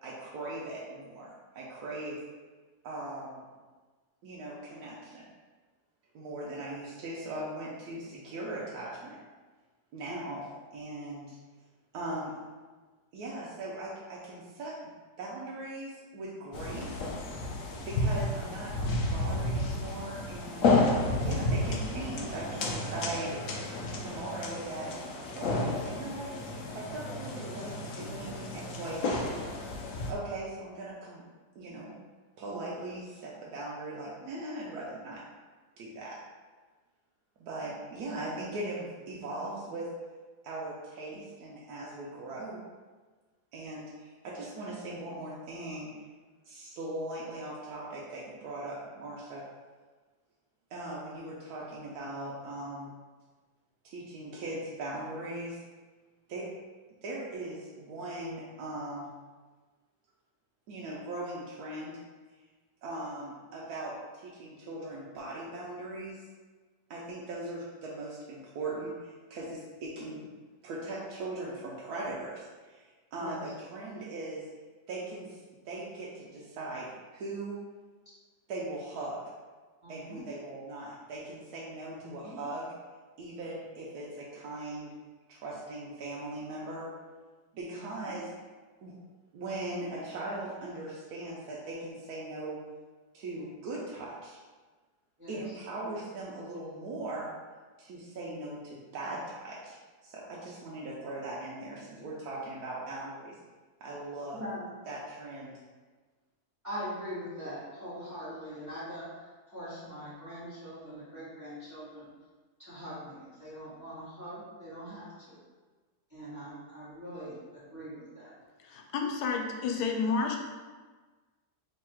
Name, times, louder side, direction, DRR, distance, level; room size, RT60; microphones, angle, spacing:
voice 1, 0.0-2.2 2.8-3.5 4.2-5.3 6.1-9.2 9.9-11.4 11.9-12.4 13.1-14.9 15.2-17.1 17.8-23.4 24.0-24.9 25.3-26.4 26.7-29.3 30.1-31.2 31.6-32.0 32.4-35.2 35.8-36.2 37.4-39.9 40.4-42.6 43.5-45.9 46.4-49.4 50.7-52.9 53.8-55.6 56.3-56.5 57.0-59.1 60.7-62.0 62.8-66.2 66.9-70.3 70.6-74.5 74.9-75.4 75.6-77.6 78.5-79.2 79.9-82.7 83.2-84.9 85.3-86.9 87.5-88.3 88.8-88.9 89.3-92.6 93.1-94.4 95.3-97.3 97.8-99.8 100.0-103.4 103.8-104.4 104.9-105.6, right 2 dB, 80° right, -5 dB, 1.1 m, -39 dB
sound 1, 16.5-30.1, left 2 dB, 70° left, 0.8 m, -31 dB
voice 2, 73.1-73.5 79.8-80.2 81.9-82.4 87.7-88.1 95.2-95.6 104.3-104.6 106.6-112.1 112.6-115.4 116.1-118.3, equal, 15° right, -11 dB, 1.0 m, -42 dB
voice 3, 118.6-120.4, left 5 dB, 85° left, 2 dB, 1.2 m, -30 dB
3.2 x 2.3 x 4.3 m, 1.4 s
omnidirectional pair, 1.7 m